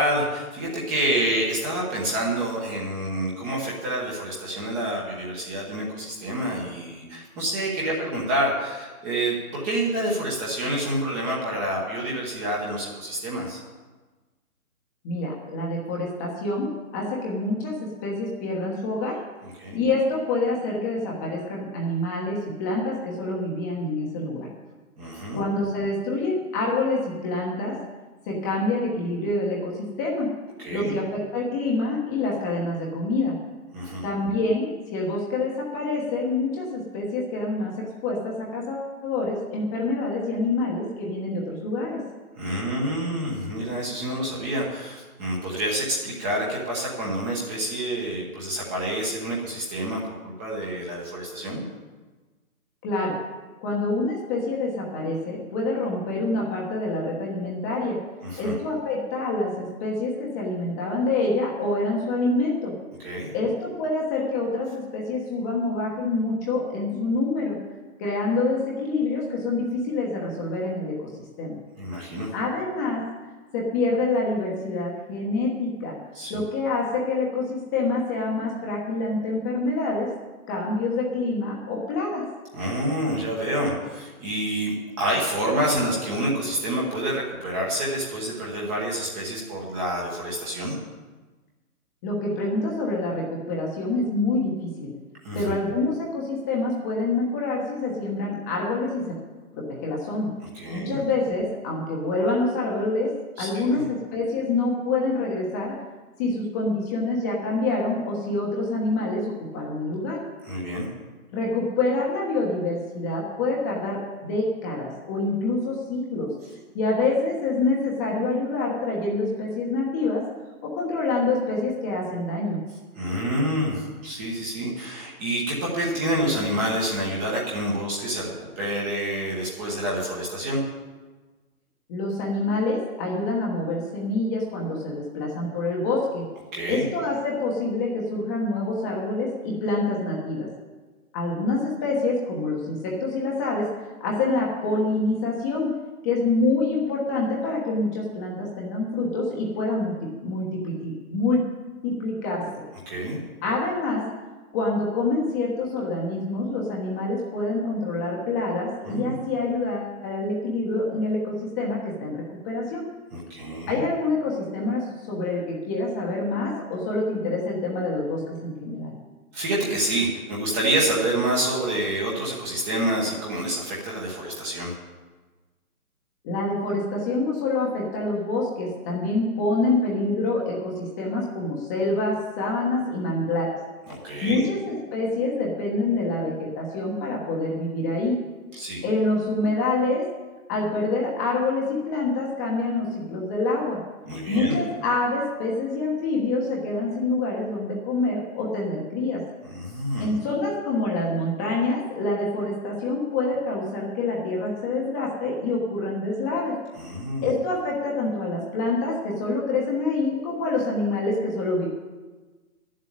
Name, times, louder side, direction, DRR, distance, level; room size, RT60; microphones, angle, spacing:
voice 1, 0.0-13.6 19.6-19.8 25.0-25.4 30.6-31.0 33.7-34.0 42.4-51.6 58.2-58.6 63.0-63.3 71.8-72.3 76.1-76.4 82.5-90.8 95.2-95.5 100.5-101.0 103.4-103.8 110.4-110.9 123.0-130.6 136.5-136.8 152.9-153.2 158.8-159.1 163.1-163.9 169.3-174.7 183.9-184.4 188.5-188.8 194.1-194.6 199.4-200.1 206.8-207.3, right 1 dB, 10° right, -4 dB, 1.1 m, -28 dB
voice 2, 15.0-19.2 19.7-24.5 25.3-27.8 28.3-30.3 30.7-33.4 34.0-42.0 52.8-53.2 53.6-58.0 58.4-62.7 63.3-67.6 68.0-70.9 71.4-71.6 72.3-73.0 73.5-76.0 76.3-80.1 80.5-82.2 92.0-94.9 95.3-99.1 99.5-100.3 100.7-103.1 103.4-105.7 106.2-110.2 111.3-116.3 116.7-120.2 120.6-122.6 131.9-136.2 136.7-140.5 141.1-143.7 144.0-145.7 146.0-151.5 151.8-152.5 153.4-154.1 154.5-162.9 163.7-168.9 176.2-183.5 184.2-188.2 188.8-190.0 190.5-193.8 194.3-199.2 200.0-206.5 207.2-211.7, left 2 dB, 10° left, -2 dB, 1.1 m, -26 dB
11.5 x 7.5 x 8.6 m, 1.3 s
hypercardioid pair, 160°, 44 cm